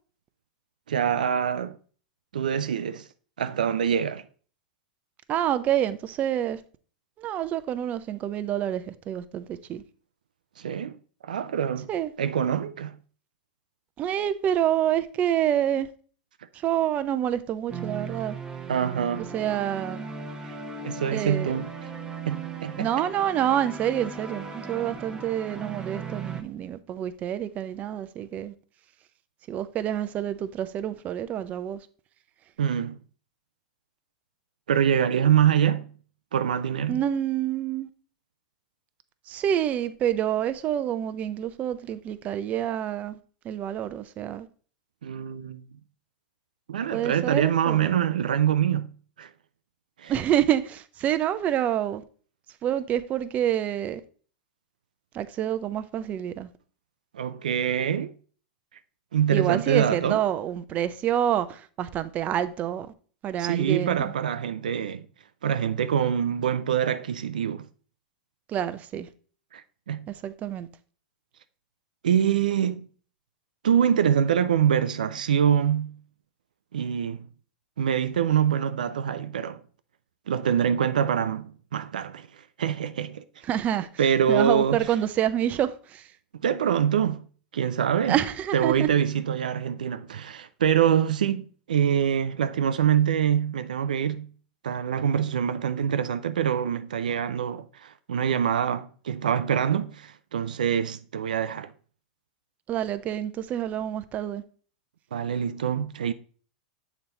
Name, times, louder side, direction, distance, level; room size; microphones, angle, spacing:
voice 1, 0.9-1.8 2.3-3.1 3.4-4.3 10.6-11.0 11.2-11.9 12.2-13.0 18.7-19.3 20.4-20.5 20.8-21.9 22.3-23.1 32.6-33.0 34.7-35.9 36.3-37.0 45.0-45.6 46.7-48.9 49.2-49.3 50.0-50.1 57.1-58.1 59.1-60.2 63.4-65.0 65.4-67.7 69.5-70.1 72.0-72.9 73.6-75.9 76.7-77.3 77.8-79.6 80.3-82.3 82.6-83.2 84.0-84.9 86.4-87.2 87.5-88.2 88.5-94.3 94.6-101.7 105.1-106.1, right 8 dB, 90° right, 0.4 m, -25 dB
voice 2, 5.3-6.6 7.2-9.8 11.9-12.1 14.0-15.9 16.6-18.4 19.3-20.0 21.1-21.5 22.8-28.5 29.5-31.8 36.9-37.9 39.3-43.2 43.4-44.5 46.9-48.0 50.1-52.0 52.6-54.0 55.1-56.5 59.3-62.9 63.2-64.1 68.5-69.1 70.2-70.7 83.5-83.9 84.3-86.0 88.1-88.9 102.7-104.4, right 10 dB, 35° right, 0.5 m, -27 dB
sound 1, 17.7-26.4, right 4 dB, 15° right, 0.9 m, -37 dB
7.0 x 4.0 x 4.2 m
hypercardioid pair, 110°, 4 cm